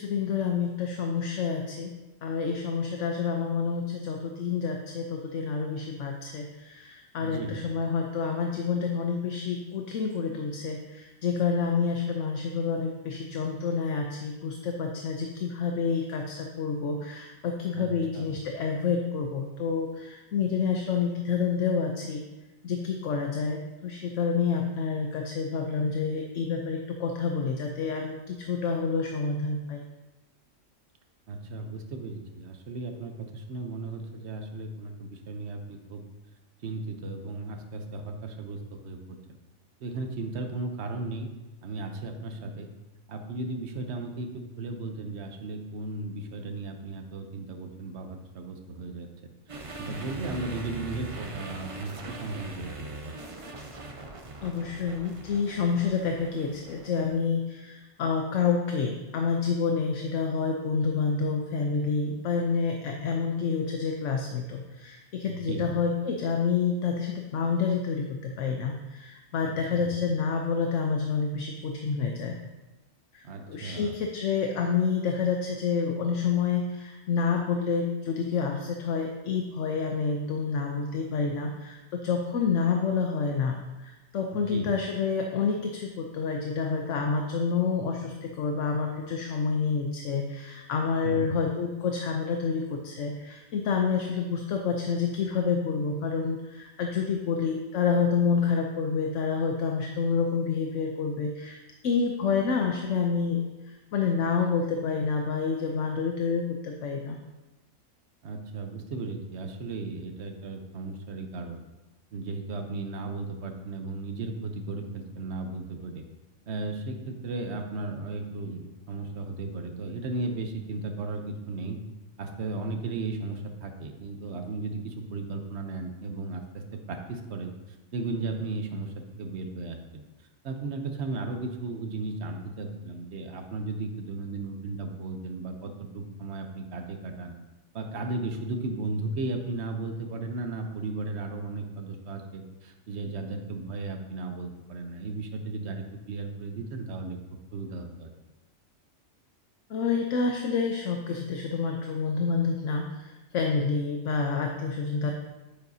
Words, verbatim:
কিছুদিন ধরে আমি একটা সমস্যায় আছি। আর এই সমস্যাটা আসলে আমার মনে হচ্ছে যতদিন যাচ্ছে ততদিন আরো বেশি বাড়ছে। আর জি, একটা সময় হয়তো আমার জীবনটাকে অনেক বেশি কঠিন করে তুলছে। যে কারণে আমি আসলে মানসিকভাবে অনেক বেশি যন্ত্রণায় আছি। বুঝতে পারছি না যে কিভাবে এই কাজটা করব বা কিভাবে এই আচ্ছা। জিনিসটা এভয়েড করব। তো আমি এটা নিয়ে আসলে অনেক দ্বিধাদ্বন্দ্বেও আছি যে কি করা যায়। তো সে কারণেই আপনার কাছে ভাবলাম যে এই ব্যাপারে একটু কথা বলি যাতে আমি কিছুটা হলেও সমাধান পাই। আচ্ছা, বুঝতে পেরেছি। আসলেই আপনার কথা শুনে মনে হচ্ছে যে আসলে কোনো একটা বিষয় নিয়ে আপনি খুব চিন্তিত এবং আস্তে, আস্তে হতাশাগ্রস্ত হয়ে পড়ছেন। তো এখানে চিন্তার কোনো কারণ নেই। আমি আছি আপনার সাথে। আপনি যদি বিষয়টা আমাকে একটু খুলে বলতেন যে আসলে কোন বিষয়টা নিয়ে আপনি এত চিন্তা করছেন বা হতাশাগ্রস্ত হয়ে যাচ্ছেন। সেটা বললে আমরা দুজন মিলে প আ একটা সমাধান বের করতে পারব। অবশ্যই আমি যে সমস্যাটা দেখা গিয়েছে যে আমি আ কাউকে আমার জীবনে সেটা হয় বন্ধু-বান্ধব, ফ্যামিলি বা এমনি এ এমনকি হচ্ছে যে ক্লাসমেটও। এক্ষেত্রে জি, যেটা হয় কি যে আমি তাদের সাথে বাউন্ডারি তৈরি করতে পারি না। বা দেখা যাচ্ছে যে না বলাটা আমার জন্য অনেক বেশি কঠিন হয়ে যায়। তো আচ্ছা, সেই ক্ষেত্রে আমি দেখা যাচ্ছে যে অনেক সময় না বললে যদি কেউ আপসেট হয় এই ভয়ে আমি একদম না বলতেই পারি না। তো যখন না বলা হয় না, তখন জি, কিন্তু আসলে অনেক কিছুই করতে হয় যেটা হয়তো আমার জন্যও অস্বস্তিকর বা আমার প্রচুর সময় নিয়ে নিচ্ছে। আমার হুম, হয়তো উটকো ঝামেলা তৈরি করছে। কিন্তু আমি আসলে বুঝতেও পারছি না যে কিভাবে বলব। কারণ আ যদি বলি তারা হয়তো মন খারাপ করবে, তারা হয়তো আমার সাথে অন্যরকম বিহেভিয়ার করবে। এই ভয়ে না আসলে আমি মানে নাও বলতে পারি না বা এই যে বাউন্ডারি তৈরিও করতে পারি না। আচ্ছা, বুঝতে পেরেছি। আসলেই এটা একটা সমস্যারই কারণ। যেহেতু আপনি না বলতে পারছেন এবং নিজের ক্ষতি করে ফেলছেন না বলতে পেরে। অ্যা সেক্ষেত্রে আপনার আ একটু সমস্যা হতেই পারে। তো এটা নিয়ে বেশি চিন্তা করার কিছু নেই। আস্তে অনেকেরই এই সমস্যা থাকে। কিন্তু আপনি যদি কিছু পরিকল্পনা নেন এবং আস্তে, আস্তে প্র্যাকটিস করেন, দেখবেন যে আপনি এই সমস্যা থেকে বের হয়ে আসবেন। তো আপনার কাছে আমি আরো কিছু জিনিস জানতে চাচ্ছিলাম যে, আপনার যদি একটু দৈনন্দিন রুটিনটা বলতেন বা কতটুক সময় আপনি কাজে কাটান? বা কাদেরকে শুধু কি বন্ধুকেই আপনি না বলতে পারেন না, না পরিবারের আরো অনেক সদস্য আছে যে যাদেরকে ভয়ে আপনি না বলতে পারেন না? এই বিষয়টা যদি আরেকটু ক্লিয়ার করে দিতেন তাহলে খুব সুবিধা হতো আরকি। আ এটা আসলে সবকিছুতে শুধুমাত্র বন্ধু-বান্ধব না, ফ্যামিলি বা আত্মীয়স্বজন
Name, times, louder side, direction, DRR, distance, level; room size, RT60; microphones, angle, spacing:
voice 1, 0.0-1.9 2.2-22.2 22.6-29.8 54.4-72.4 73.1-101.6 101.8-103.4 103.7-107.2 149.7-155.1, left 5 dB, 70° left, 3 dB, 1.0 m, -28 dB
voice 2, 7.2-7.6 17.7-17.9 18.1-18.3 31.3-36.0 36.6-39.2 39.8-41.3 41.6-42.7 43.1-49.3 49.8-53.2 65.3-65.7 69.4-69.9 73.2-74.0 84.3-84.7 91.0-91.3 108.2-111.6 112.1-116.1 116.5-121.8 122.2-127.6 127.9-130.0 130.4-137.3 137.7-147.2 147.5-148.1, right 3 dB, 60° right, 5 dB, 1.1 m, -35 dB
sound 1, 49.5-57.2, right 2 dB, 35° right, 0.6 m, -41 dB
9.0 x 8.8 x 2.7 m, 1.1 s
omnidirectional pair, 1.4 m